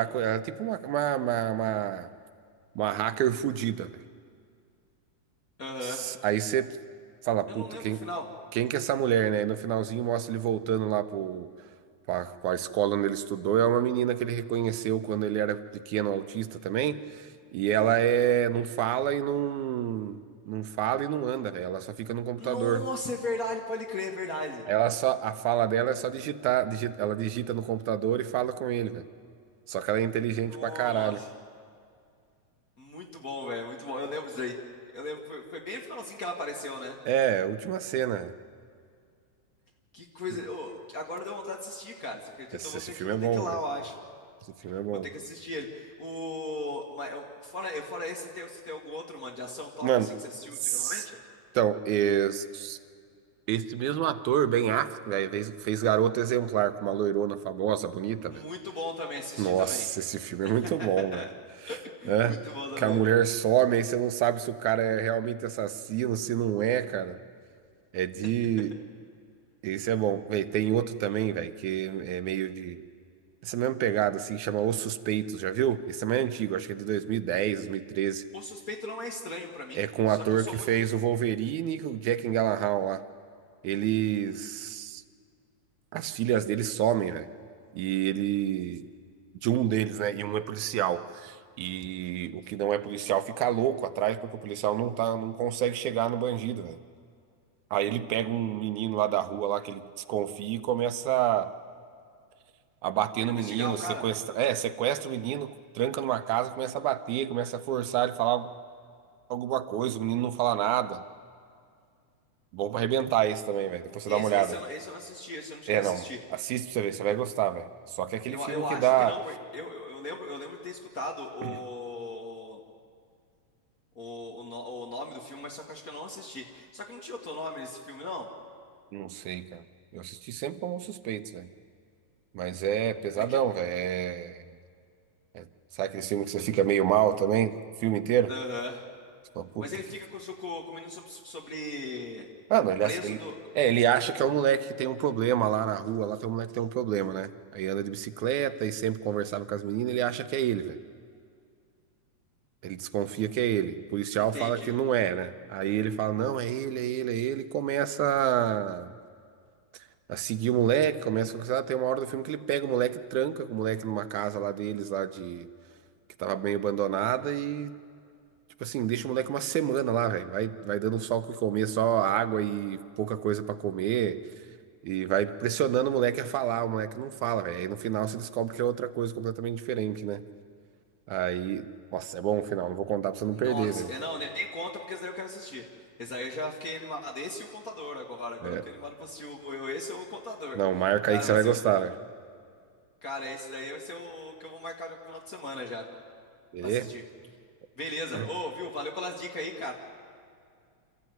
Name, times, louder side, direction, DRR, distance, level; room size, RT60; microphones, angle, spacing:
voice 1, 0.0-2.1 2.8-3.9 5.8-6.8 7.3-8.0 8.5-11.5 12.1-20.2 20.5-22.9 24.7-29.0 29.7-31.2 37.1-38.3 40.3-40.4 42.6-43.6 44.6-45.1 49.8-50.1 50.6-50.9 51.5-52.8 53.5-58.4 59.4-61.3 61.6-61.8 62.1-62.4 62.8-67.2 67.9-68.8 69.6-72.8 73.4-78.2 79.7-83.0 83.6-85.0 85.9-87.3 87.7-88.9 89.4-96.8 97.7-101.5 102.8-108.5 109.3-111.0 112.5-114.6 115.7-119.1 121.4-121.6 128.9-129.6 129.9-131.5 132.3-134.4 135.3-135.5 135.7-138.3 139.4-139.7 142.5-143.2 143.6-150.8 152.6-158.9 160.1-165.5 166.2-167.7 168.6-174.2 174.8-180.2 181.1-183.9 188.4-188.6 190.5-192.0 196.5-196.9 198.1-198.3, right 11 dB, 85° right, 12 dB, 2.2 m, -28 dB
voice 2, 5.6-6.0 7.5-8.2 22.4-24.6 30.5-31.3 32.8-34.6 34.9-37.0 39.9-43.9 45.1-50.1 50.4-51.2 58.3-59.9 60.4-60.5 60.8-61.3 61.7-63.0 78.3-80.6 103.3-104.0 114.1-116.2 118.3-122.6 123.9-128.3 133.2-133.4 138.3-138.8 139.6-142.3 142.8-143.4 144.1-144.3 154.2-154.8 183.3-185.6 186.0-190.6 191.1-191.6 193.0-195.8 196.6-197.0 197.8-199.7, left 1 dB, 40° left, 2 dB, 1.6 m, -37 dB
27.0 x 14.0 x 9.3 m, 2.3 s
omnidirectional pair, 3.4 m